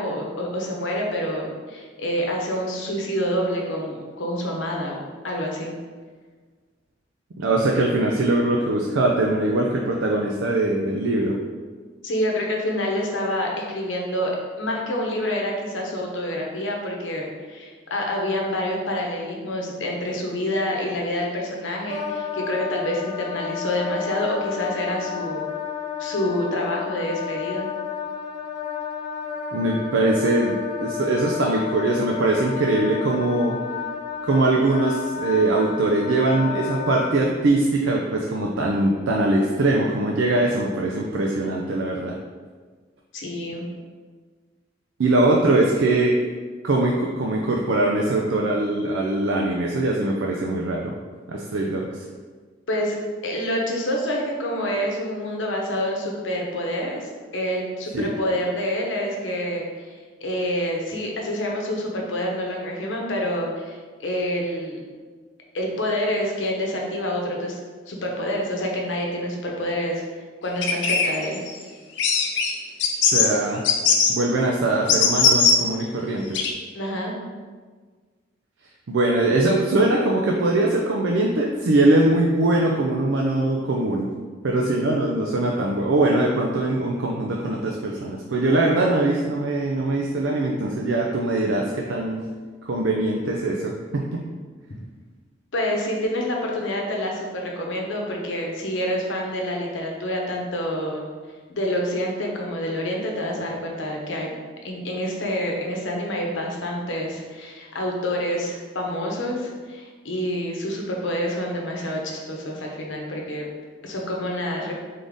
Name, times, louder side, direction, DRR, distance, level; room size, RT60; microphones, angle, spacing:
voice 1, 0.0-5.8 12.0-25.4 26.0-27.7 43.1-43.7 52.7-53.0 53.2-59.9 60.2-64.8 65.5-67.6 67.9-70.0 70.4-71.4 76.7-77.1 95.5-101.0 101.5-104.4 104.6-113.5 113.8-114.7, equal, 90° left, 0 dB, 0.9 m, -27 dB
voice 2, 7.4-11.3 29.5-30.6 30.8-33.6 34.2-42.2 45.0-46.1 46.6-50.9 51.3-52.1 57.9-58.1 73.1-73.6 74.1-76.4 78.9-84.1 84.4-92.2 92.7-94.0, right 2 dB, 85° right, -1 dB, 0.5 m, -22 dB
Wind instrument woodwind instrument, 21.9-37.1, left 7 dB, 40° left, 1.1 m, -31 dB
sound 1, 70.6-71.5 72.0-72.5 72.8-73.3 73.6-74.1 74.9-75.6 76.3-76.5, left 5 dB, 70° left, 0.5 m, -19 dB
3.8 x 3.8 x 3.5 m, 1.5 s
head